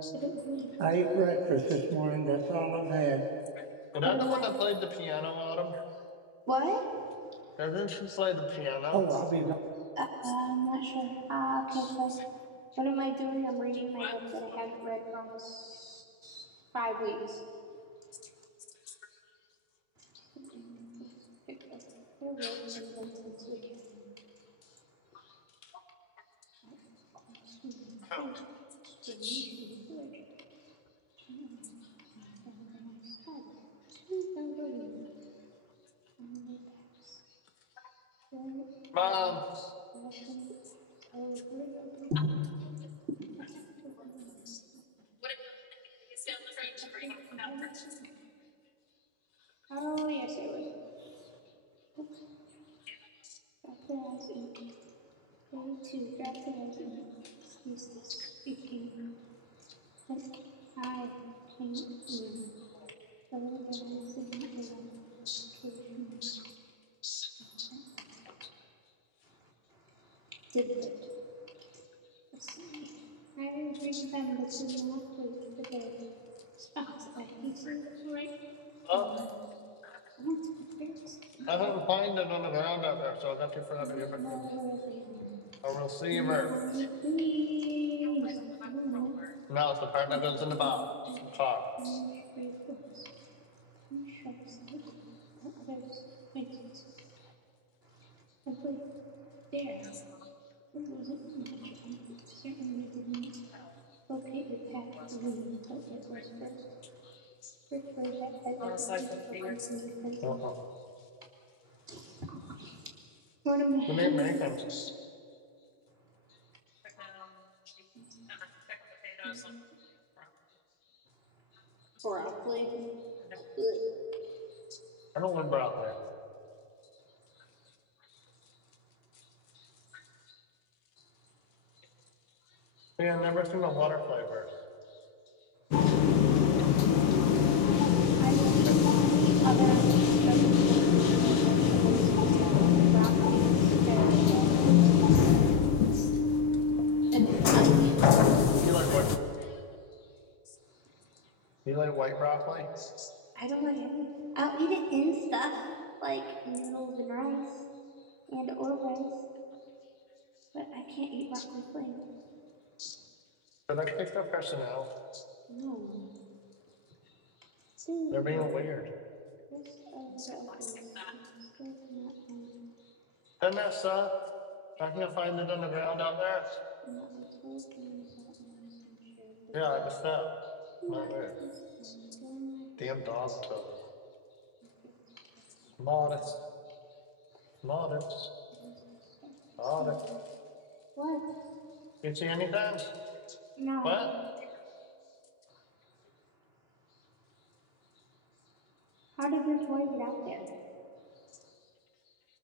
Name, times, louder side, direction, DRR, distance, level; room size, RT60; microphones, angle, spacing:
voice 1, 0.1-0.9 4.0-4.5 6.5-7.1 7.4-7.5 10.0-12.1 12.8-16.4 16.7-17.4 20.3-21.1 21.5-21.8 22.2-24.0 26.6-26.7 27.3-28.3 28.8-30.1 31.3-31.7 32.1-33.5 33.9-35.0 36.2-36.6 37.0-37.2 38.3-38.6 39.0-39.2 39.9-40.5 41.1-42.5 43.4-44.8 47.0-47.9 49.7-50.7 51.0-51.4 52.0-52.1 53.6-54.7 55.5-57.0 57.4-59.0 59.6-59.7 60.1-60.3 60.8-62.4 63.3-65.3 65.6-66.3 67.7-67.8 70.5-70.9 71.6-71.8 72.3-72.9 73.4-75.9 76.6-78.3 78.9-79.2 80.2-80.4 80.8-81.7 83.8-85.3 85.6-85.8 86.1-89.1 90.6-90.7 91.1-91.4 91.8-93.3 93.9-95.0 95.4-96.0 96.3-96.8 98.5-98.8 99.5-100.0 100.7-103.4 104.1-106.7 107.7-110.2 111.9-112.9 113.4-114.4 117.9-118.1 119.2-119.4 122.0-122.8 123.6-123.8 135.8-136.2 137.2-137.4 138.2-138.7 139.0-139.9 140.2-142.7 142.9-144.5 147.1-147.3 147.5-148.3 153.3-154.1 154.3-155.7 156.0-157.4 158.3-159.1 160.5-162.0 165.5-166.0 167.9-168.4 169.5-171.3 171.6-172.5 176.9-179.8 180.8-181.1 181.4-181.5 181.8-183.1 184.8-184.9 185.4-185.5 186.0-186.1 188.6-189.4 189.8-190.0 191.0-191.5 193.6-194.1 199.2-200.4, right 1 dB, 15° right, 0 dB, 3.2 m, -37 dB
voice 2, 0.8-3.2 8.9-9.5, right 4 dB, 55° right, 3 dB, 1.9 m, -29 dB
voice 3, 3.9-5.8 7.6-9.0 11.7-11.9 14.0-14.1 22.4-22.8 28.1-28.3 29.0-29.5 38.9-39.7 40.1-40.3 44.5-44.6 45.2-45.5 46.3-47.9 52.9-53.0 53.3-53.4 55.6-55.7 58.2-58.3 61.7-62.2 62.7-62.9 63.7-63.8 65.3-65.5 66.2-66.4 67.0-67.3 67.6-67.7 73.9-74.0 74.5-74.6 77.7-77.8 78.8-79.1 79.8-80.0 81.4-84.5 85.6-86.5 88.0-88.1 88.9-89.0 89.5-90.8 91.3-92.0 105.0-105.1 106.1-106.2 107.0-107.5 108.6-109.6 110.2-110.5 113.9-114.9 117.0-117.3 117.7-117.8 118.3-118.4 118.7-118.8 119.0-119.5 120.2-120.3 123.3-123.4 125.1-125.9 129.6-129.7 129.9-130.0 133.0-134.4 145.1-145.2 145.9-146.1 147.0-147.1 148.2-149.1 149.4-149.6 151.7-153.1 161.3-161.4 162.8-163.0 163.7-164.9 165.1-165.2 168.1-168.8 170.1-170.6 171.0-171.1 173.4-174.1 174.8-176.6 179.5-180.3 180.9-181.3 181.8-181.9 182.8-183.9 185.8-186.4 187.6-188.3 189.6-190.0 192.0-192.9 193.3-193.4 193.8-194.1, left 5 dB, 60° left, 6 dB, 2.9 m, -33 dB
sound 1, 135.7-149.2, left 7 dB, 85° left, 1.3 m, -24 dB
28.5 x 24.0 x 7.1 m, 2.5 s
omnidirectional pair, 4.6 m